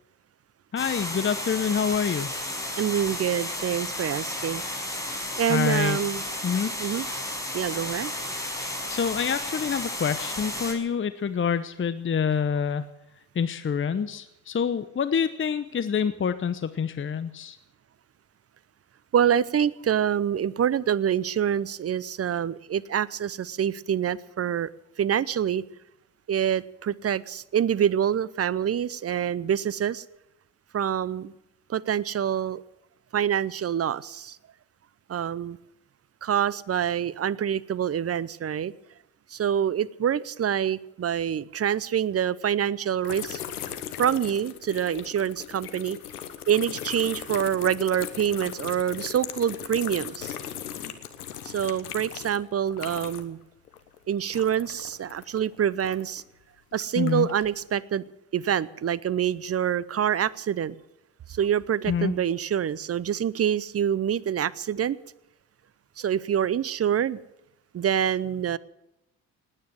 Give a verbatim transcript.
Hi, good afternoon. How are you? I'm doing good. Thanks for asking. All And right. um, Mm-hmm. mhm. Yeah, go ahead. So I actually have a question for you. It regards with uh, insurance. So what do you think is the importance of insurance? Well, I think um, important of the insurance is um, it acts as a safety net for financially. It protects individual families and businesses from potential financial loss caused by unpredictable events, right? So it works like by transferring the financial risk from you to the insurance company in exchange for regular payments or the so-called premiums. So, for example, um, insurance actually prevents a single Mm-hmm. unexpected event like a major car accident. So you're protected by Mm-hmm. insurance. So just in case you meet an accident, so if you're insured, then uh,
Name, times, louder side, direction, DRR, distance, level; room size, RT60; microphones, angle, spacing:
voice 1, 0.7-2.3 5.5-6.0 6.4-6.7 8.9-12.8 13.3-17.6 57.0-57.3 61.9-62.1, left 7 dB, 25° left, 12 dB, 0.9 m, -26 dB
sound 1, 0.8-10.7, left 1 dB, 5° left, 5.4 m, -33 dB
voice 2, 2.8-4.6 5.4-6.2 6.8-7.1 7.5-8.1 19.1-24.7 25.0-25.6 26.3-30.0 30.7-31.3 31.7-32.6 33.1-34.4 35.1-35.6 36.2-38.7 39.3-43.4 44.0-46.0 46.5-50.3 51.4-53.4 54.1-56.2 56.7-58.0 58.3-60.7 61.4-65.0 66.0-67.2 67.7-68.6, right 9 dB, 35° right, 21 dB, 0.7 m, -26 dB
sound 2, 43.0-53.4 53.7-56.2 56.7-57.5, left 10 dB, 85° left, 1.1 m, -38 dB
19.0 x 9.7 x 7.8 m, 0.86 s
hypercardioid pair, 50°, 44 cm